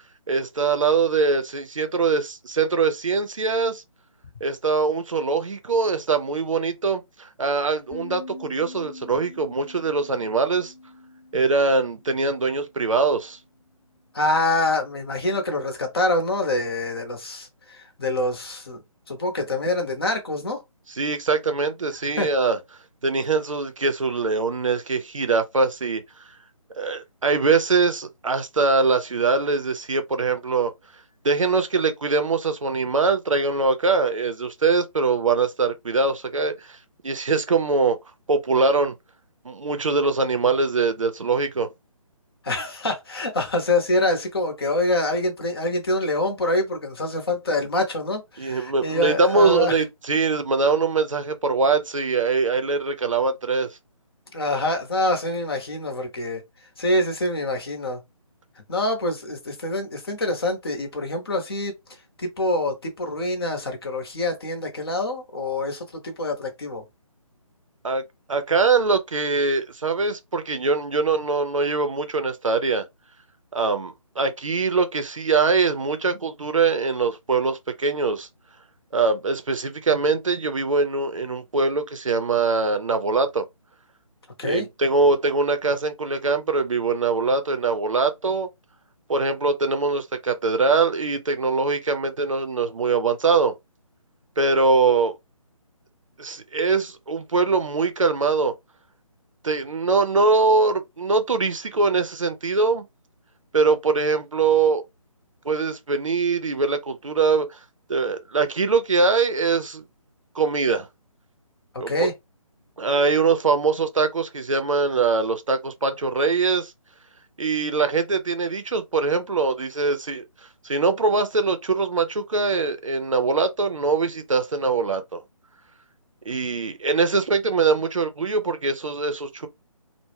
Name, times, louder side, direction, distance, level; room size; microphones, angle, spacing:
voice 1, 0.3-3.8 4.4-10.7 11.3-13.4 20.9-22.6 23.0-26.0 26.8-30.7 31.2-36.8 37.0-38.0 38.3-38.9 39.4-41.7 48.4-53.8 67.8-68.0 68.3-72.8 73.5-78.3 78.9-83.4 84.4-88.5 89.1-93.5 94.4-95.1 96.2-98.5 99.4-102.8 103.5-104.8 105.4-107.6 107.9-109.8 110.3-110.9 111.8-112.1 112.8-116.7 117.4-120.2 120.6-125.2 126.3-129.5, right 4 dB, 60° right, 0.5 m, -22 dB
sound 1, 7.9-13.0, left 2 dB, 5° left, 0.7 m, -43 dB
voice 2, 14.1-18.8 19.1-20.6 22.2-22.3 42.4-49.8 54.3-56.4 56.8-58.0 58.7-61.7 62.2-66.8 84.4-84.7 111.9-112.1, left 1 dB, 40° left, 0.8 m, -25 dB
2.2 x 2.0 x 3.2 m
figure-of-eight pair, 145°, 18 cm